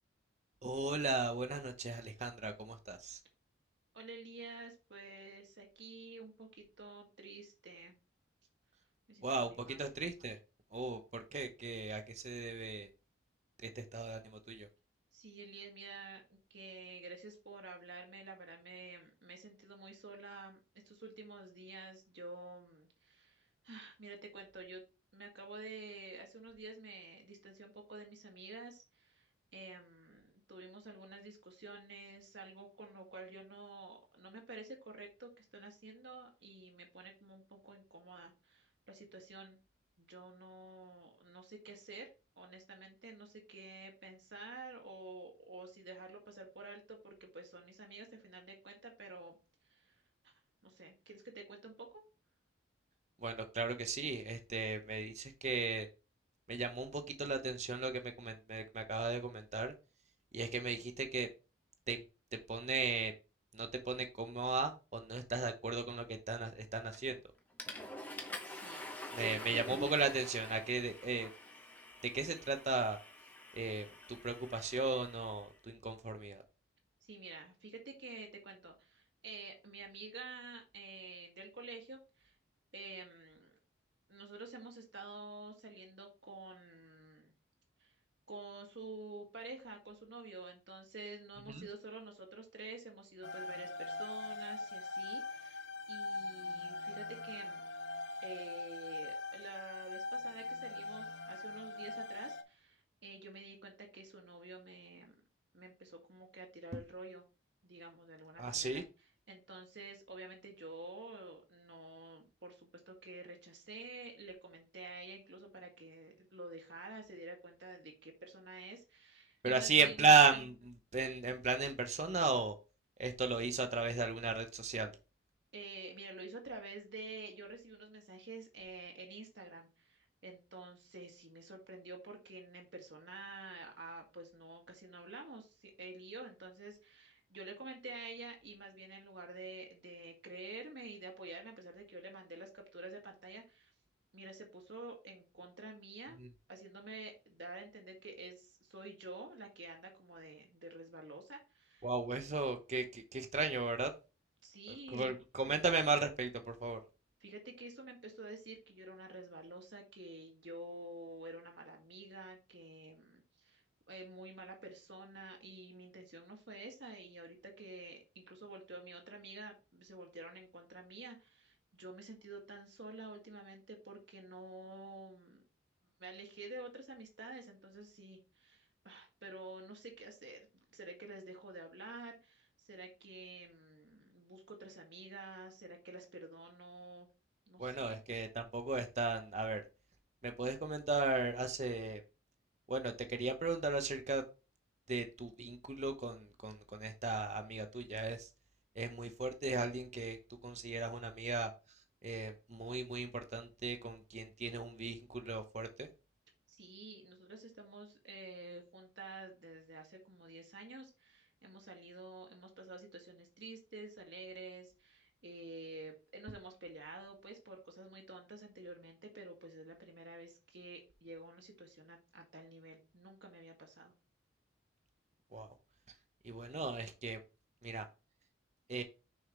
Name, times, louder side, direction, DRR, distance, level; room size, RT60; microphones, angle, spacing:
voice 1, 0.6-3.2 9.2-10.4 10.7-12.9 13.6-14.7 53.2-55.9 56.5-59.7 60.3-61.3 61.9-62.0 62.5-63.1 63.5-67.2 69.1-71.3 72.0-73.0 73.5-76.4 91.5-91.7 108.4-108.8 119.4-122.6 123.0-124.9 146.2-146.3 151.8-153.9 154.7-156.8 187.6-189.6 190.2-192.0 192.7-194.2 194.9-198.3 198.8-201.5 202.0-205.9 225.3-225.5 226.2-227.2 227.6-227.9 228.7-228.8, right 4 dB, 35° right, 8 dB, 0.8 m, -36 dB
voice 2, 3.9-8.0 9.1-9.8 15.1-20.6 20.9-24.8 25.1-29.3 29.5-39.6 40.0-42.1 42.4-49.4 49.7-50.0 50.2-50.3 50.6-52.0 68.4-68.9 69.2-69.6 77.0-82.3 82.7-83.5 84.1-87.3 87.8-87.9 88.3-97.6 98.2-105.2 105.5-107.2 107.6-108.8 109.3-120.1 125.5-143.7 144.1-146.2 146.5-151.9 154.4-155.1 157.2-163.6 163.9-175.4 176.0-187.1 187.5-188.0 206.5-223.9, right 2 dB, 65° right, 3 dB, 1.8 m, -50 dB
Water / Toilet flush, 66.9-67.2 67.6-75.5, left 1 dB, 10° left, 0.7 m, -48 dB
sound 1, 93.2-102.4, left 3 dB, 75° left, 0.9 m, -42 dB
6.2 x 5.7 x 3.2 m, 0.31 s
head